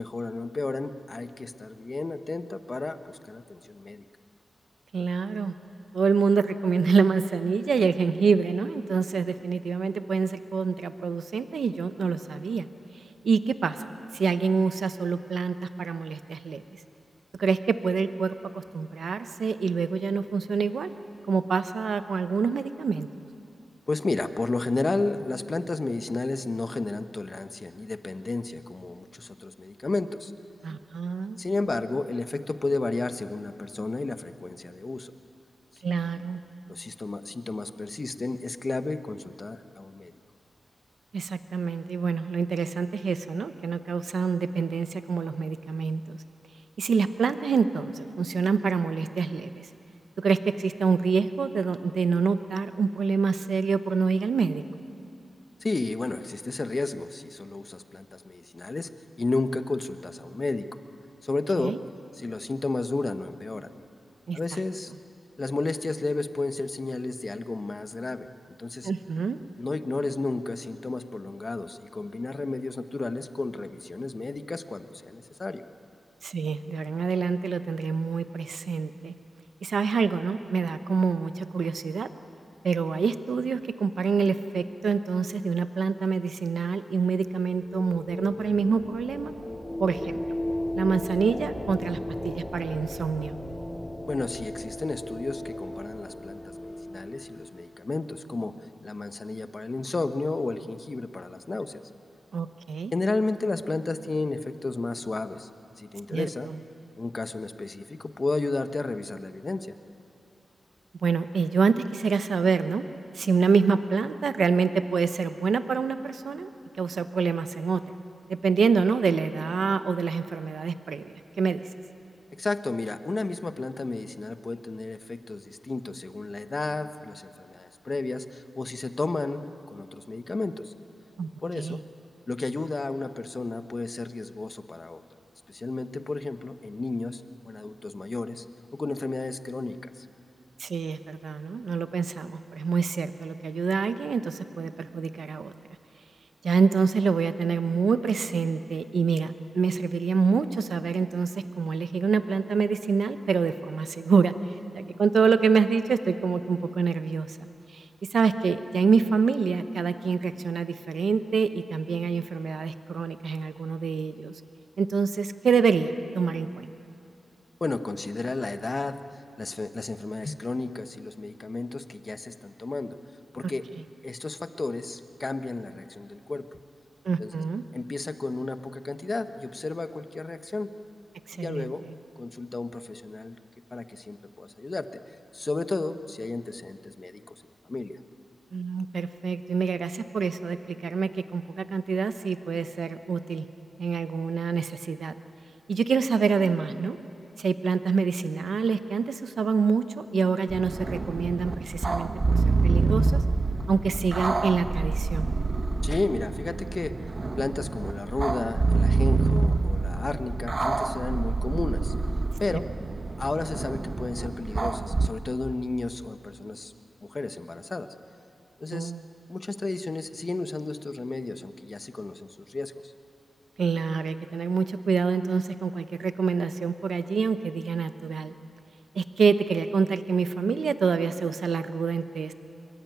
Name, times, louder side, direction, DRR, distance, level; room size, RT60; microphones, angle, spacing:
voice 1, 0.0-4.0 23.9-30.3 31.4-35.1 35.8-36.3 36.7-40.2 55.6-58.9 59.2-60.7 61.2-61.8 62.1-63.7 64.3-64.9 65.4-68.3 68.6-68.9 69.6-75.6 94.1-98.5 98.8-101.8 102.9-105.5 105.8-106.5 107.0-109.7 122.4-130.7 131.4-131.8 132.3-135.0 135.5-138.4 138.7-140.0 167.6-169.0 169.4-173.0 173.3-173.6 174.0-176.4 177.2-177.3 177.7-180.7 181.3-181.8 182.2-183.4 183.7-184.9 185.3-187.2 187.6-188.0 205.8-207.0 207.4-211.9 212.4-212.7 213.2-216.7 217.0-217.9 218.6-218.9 219.3-222.7, left 3 dB, 35° left, 9 dB, 1.2 m, -32 dB
voice 2, 4.9-5.5 5.9-12.7 12.9-16.8 17.4-20.9 21.3-23.1 30.6-31.4 35.8-36.4 41.1-46.2 46.8-49.7 50.2-54.6 61.6-61.8 64.3-64.4 68.8-69.4 76.2-79.1 79.6-82.1 82.6-89.3 89.8-90.2 90.7-93.3 102.3-102.9 106.1-106.5 111.0-112.8 113.1-116.5 116.8-117.8 118.3-121.7 131.2-131.3 131.6-131.8 140.6-145.5 146.4-154.3 154.7-157.4 157.7-157.9 158.1-164.3 164.8-166.7 177.0-177.6 181.3-181.9 188.5-193.5 193.8-195.1 195.7-197.0 197.4-203.2 203.7-205.3 218.7-219.0 223.6-228.3 228.9-232.3, right 5 dB, 80° right, 10 dB, 0.9 m, -26 dB
sound 1, 87.3-97.8, left 1 dB, 15° left, 4.8 m, -36 dB
sound 2, 200.5-215.1, right 3 dB, 40° right, 1.1 m, -27 dB
25.5 x 23.0 x 9.5 m, 2.7 s
wide cardioid pair, 110°, 0 cm